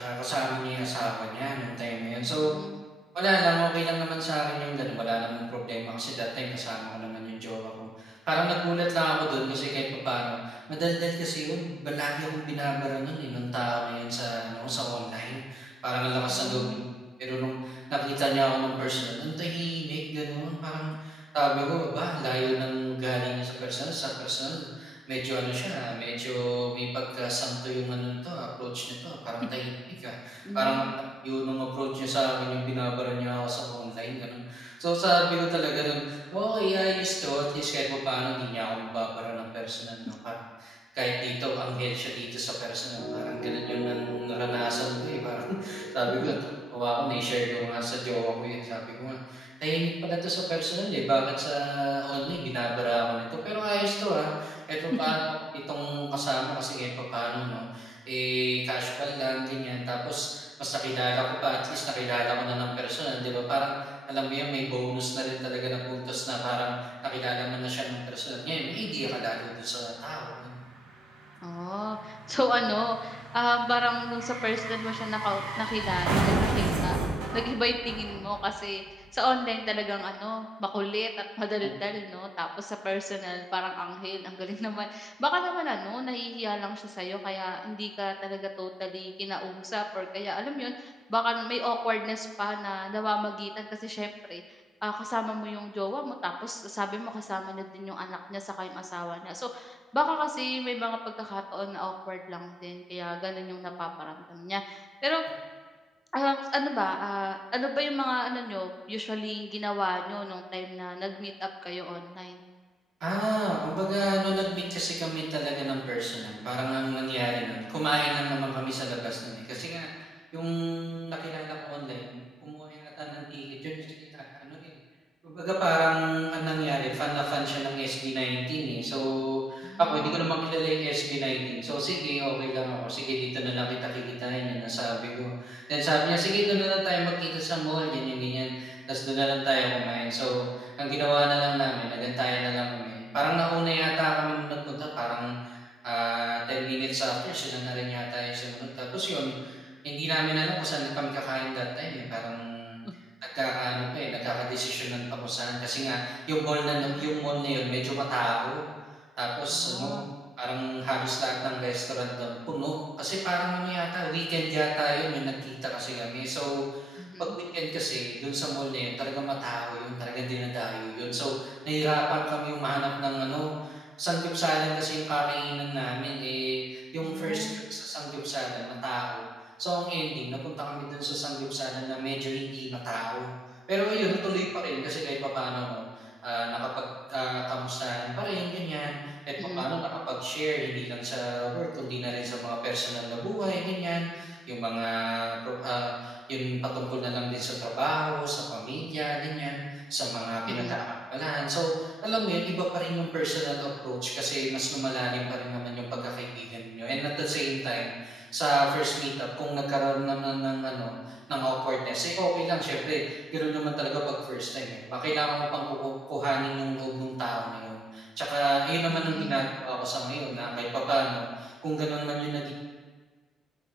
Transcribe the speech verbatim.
Ah, kasama niya yung asawa niya nung time na yun. So, wala lang, okey lang naman sa'kin yung gano'n, wala namang problema kasi that time kasama ko naman yung jowa ko. Parang nagulat lang ako dun kasi kahit papaano madaldal kasi yun, ba lagi akong binabara nun, eh, nung tao na yun sa ano, sa online. Parang ang lakas ng loob niya, pero nung nakita niya ako ng personal, ang tahimik gano'n, parang sabi ko, "Aba, layo ng galing niya sa personal, sa personal medyo ano siya, medyo may pagkasanto yung ano nito, approach nito, parang tahimik, ah." Parang Hmm. yun nung approach niya sa'kin yung binabara niya ako sa online, gano'n. So sabi ko talaga nun, "Okey, ayos 'to, at least kahit papaano hindi niya ako nababara ng personal 'no, parang kahit dito anghel siya dito sa personal." Parang gano'n yung nan naranasan ko, eh, parang sabi ko natuwa ako na-i-share ko nga sa jowa ko yun, sabi ko nga, "Tahimik pala 'to sa personal, eh, bakit sa online binabara ako nito, pero ayos 'to, ah." Kahit papaano itong kasama kasi kahit papaano 'no, eh, casual lang ganyan tapos mas nakilala ko pa, at least nakilala ko na ng personal 'di ba, parang alam mo yun may bonus na rin talaga na puntos na parang nakilala mo na siya ng personal, ngayon may idea ka lalo dun sa tao, gano'n. Oh, so ano, ah, parang nung sa personal mo siya naka nakilala or nakita, nag-iba yung tingin mo kasi sa online talagang ano, makulit at madaldal 'no, tapos sa personal parang anghel, ang galing naman. Baka naman ano, nahihiya lang siya sa'yo kaya hindi ka talaga totally kinausap or kaya alam mo yun, baka may awkwardness pa na namamagitan kasi siyempre, ah, kasama mo yung jowa mo tapos sabi mo kasama niyo din yung anak niya saka yung asawa niya. So, baka kasi may mga pagkakataon na awkward lang din kaya gano'n yung napaparamdam niya. Pero, um, ano ba, ah, ano ba yung mga ano niyo, usually ginawa niyo nung time na nag-meet up kayo online? Ah, kumbaga nung nag-meet kasi kami talaga ng personal, parang ang nangyari nun, kumain lang naman kami sa labas nun, eh. Kasi nga yung nakilala ko online, kumuha yata ng ticket yun kasi ano, eh, kumbaga parang ang nangyari fan na fan siya ng S B nineteen, eh. So, ako hindi ko Hmm, naman kilala yung S B nineteen. So, sige okey lang ako, sige dito na lang kita kikitain, yun ang sabi ko. Then sabi niya, "Sige dun na lang tayo magkita sa mall," ganyan, ganyan. Tas dun na lang tayo kumain. So, ang ginawa na lang namin nagantayan na lang kami. Parang nauna yata kami nung nagpunta parang, ah, ten minutes after sila na rin yata yung sumunod. Tapos yun, hindi namin alam kung saan kami kakain that time, eh. Parang nagkakaano pa, eh, nagkakadesisyonan pa kung saan kasi nga yung mall na yung mall na yun medyo matao. Tapos ano, oh, parang halos lahat ng restaurant dun puno. Kasi parang ano yata, weekend yata yun, yung nagkita kasi kami. So, 'pag mhm. weekend kasi dun sa mall na yun talagang matao yun, talagang dinadayo yun. So, nahirapan kami humanap ng ano, samgyupsalan kasi yung kakainan namin, eh, yung first Oh, trip sa samgyupsalan matao. So, ang ending napunta kami dun sa samgyupsalan na medyo hindi matao. Pero yun, tuloy pa rin kasi kahit papaano 'no, ah, nakapag, ah, kamustahan pa rin ganyan. Kahit mm. papaano nakapag-share hindi lang sa work kundi na rin sa mga personal na buhay, ganyan. Yung mga pro ah yung patungkol na lang din sa trabaho, sa pamilya, ganyan, sa mga Mm, pinagkakabalahan. So, alam mo yun, iba pa rin yung personal approach kasi mas lumalalim pa rin naman yung pagkakaibigan niyo. And at the same time, sa first meetup, kung nagkaroon naman ng ano, ng awkwardness, eh okay lang, syempre, gano'n naman talaga pag first time eh. Ba kailangan mo pang kuku kuhanin yung loob nung tao na yun. Tsaka ayun naman ang mm. ginagawa ko sa ngayon na kahit papaano, kung gano'n man yung naging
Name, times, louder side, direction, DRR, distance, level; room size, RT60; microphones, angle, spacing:
voice 1, 0.0-2.5 3.1-16.8 17.2-29.7 30.0-31.0 31.2-40.3 40.6-55.2 55.7-70.6 81.6-81.7 113.0-119.9 120.3-124.7 125.2-152.8 153.2-158.7 159.2-160.0 160.4-167.0 167.3-183.3 183.7-222.5, right 1 dB, 65° right, -5 dB, 2.2 m, -31 dB
voice 2, 2.3-2.8 16.3-16.8 30.4-30.9 46.2-46.4 71.4-77.0 77.3-78.8 79.1-81.1 81.4-94.4 94.8-105.2 106.1-112.4 129.6-130.1 152.8-152.9 156.8-157.1 159.5-160.1 167.0-167.3 177.0-177.6 184.1-184.4 189.4-189.7 200.5-200.8 218.9-219.4, left 1 dB, 10° left, 4 dB, 0.7 m, -32 dB
sound 1, 43.0-48.8, equal, 40° right, 1.5 m, -38 dB
sound 2, 68.1-68.2 68.4-78.8 79.1-79.2, right 2 dB, 80° right, 0.8 m, -33 dB
11.5 x 4.0 x 3.0 m, 1.4 s
hypercardioid pair, 45°, 0 cm